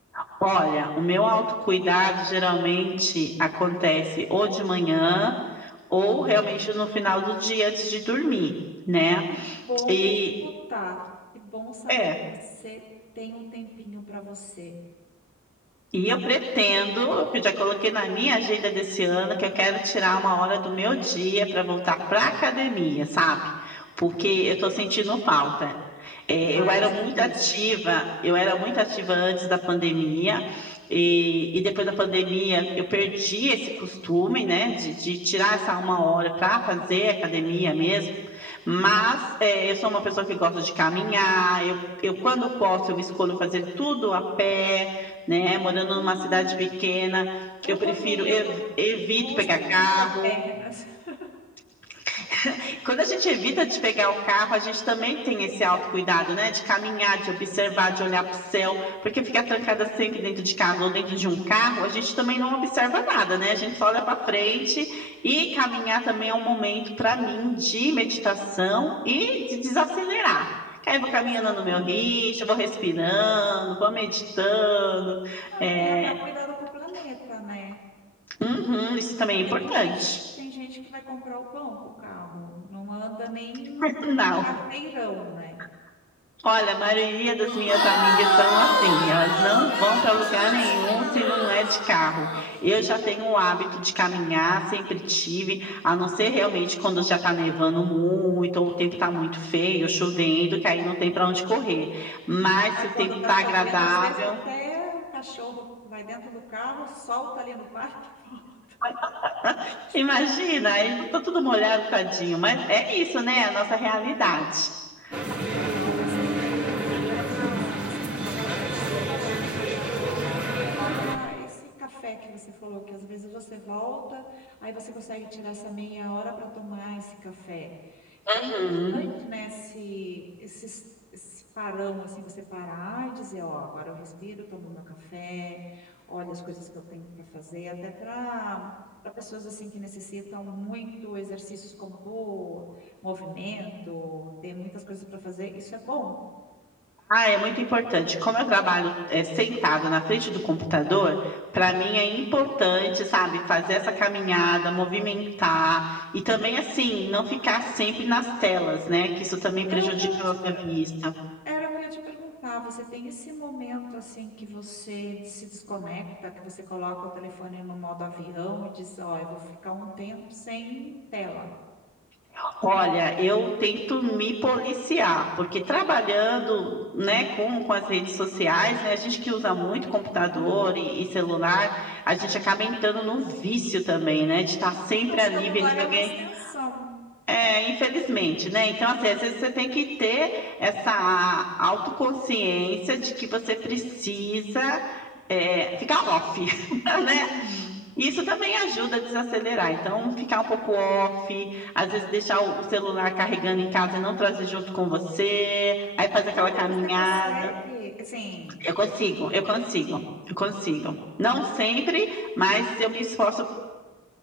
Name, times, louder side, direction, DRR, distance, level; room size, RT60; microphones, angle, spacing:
voice 1, 0.1-8.5 8.9-9.6 9.9-10.3 11.9-12.2 15.9-25.7 26.0-50.3 51.9-70.5 70.8-76.1 78.4-80.2 83.8-84.4 86.4-104.4 108.8-114.7 115.0-115.2 128.3-129.0 147.1-161.1 172.3-186.1 186.4-186.5 187.3-197.7 198.0-207.5 208.6-213.4, equal, 10° left, 0 dB, 3.8 m, -24 dB
voice 2, 6.1-6.8 9.3-10.0 10.4-11.0 11.3-12.8 13.1-14.8 26.5-27.6 45.9-46.6 47.6-48.6 49.2-51.3 71.1-72.1 75.5-77.8 79.3-85.6 102.7-107.9 108.2-108.4 114.2-114.5 115.5-120.2 120.6-128.5 128.9-130.8 131.6-137.1 137.3-138.7 139.2-146.2 159.7-160.6 161.4-171.5 180.3-180.5 185.1-186.9 197.1-197.8 206.3-206.6 207.0-208.6, left 1 dB, 40° left, 0 dB, 4.8 m, -35 dB
Crowd, 87.5-92.4, left 2 dB, 85° left, 4.6 m, -23 dB
sound 1, 115.1-121.2, right 1 dB, 5° right, 4.4 m, -28 dB
26.5 x 23.5 x 8.1 m, 1.2 s
head